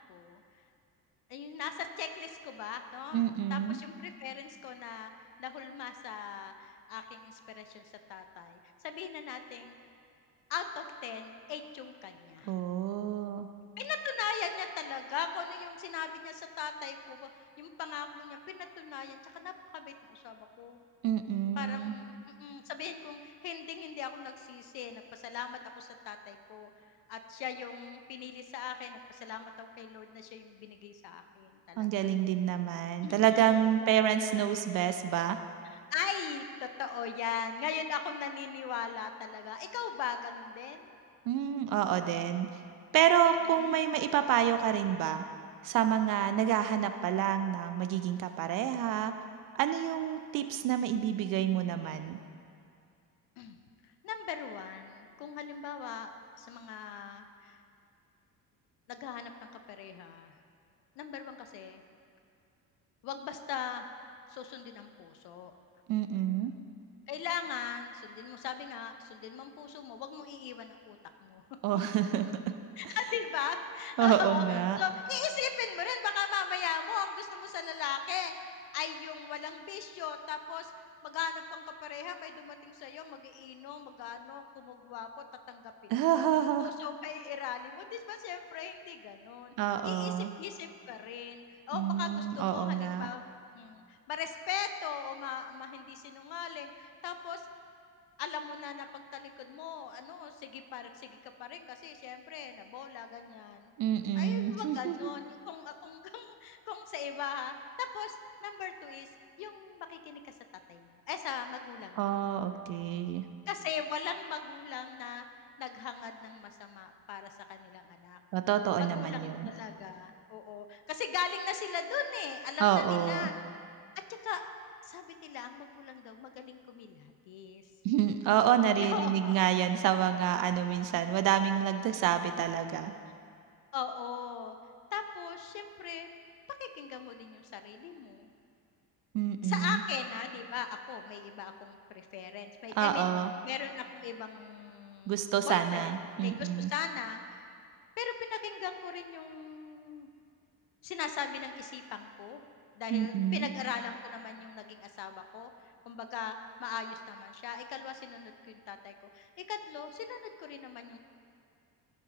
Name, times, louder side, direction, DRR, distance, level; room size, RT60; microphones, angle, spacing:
voice 1, 0.1-0.4 1.3-3.2 3.5-5.1 5.4-7.8 8.1-8.6 8.8-9.7 10.5-12.6 13.8-17.3 17.6-20.8 21.6-26.7 27.1-32.1 33.0-33.7 34.3-34.4 35.7-40.9 43.5-43.9 53.4-53.6 54.0-56.1 56.4-57.6 58.9-60.3 61.0-61.8 63.0-63.9 64.3-65.5 67.1-71.4 72.8-74.4 74.8-80.7 81.0-85.1 85.5-86.3 86.6-89.5 89.8-90.1 90.4-93.2 93.5-97.4 98.2-103.7 104.2-108.2 108.4-109.1 109.4-110.3 110.7-112.0 113.5-115.3 115.6-118.2 118.8-123.3 124.2-124.5 124.8-127.6 128.8-129.3 130.9-131.0 133.7-134.6 134.9-136.1 136.5-138.3 139.4-143.1 143.4-145.9 146.2-147.2 148.0-150.1 150.8-152.4 152.8-155.5 155.9-161.0, left 8 dB, 50° left, 8 dB, 0.8 m, -39 dB
voice 2, 3.1-3.8 12.4-13.5 21.0-22.0 31.8-35.4 41.3-42.5 42.9-45.2 45.6-49.1 49.5-52.2 65.9-66.5 71.6-72.3 72.8-73.0 74.0-74.8 85.9-86.7 89.6-90.3 91.7-93.1 103.8-105.1 112.0-113.2 118.3-119.5 122.6-123.3 127.8-132.9 139.1-139.8 142.8-143.3 145.1-146.7 152.9-153.5, right 11 dB, 45° right, 9 dB, 0.6 m, -28 dB
16.0 x 5.4 x 3.8 m, 2.4 s
figure-of-eight pair, 55°, 48 cm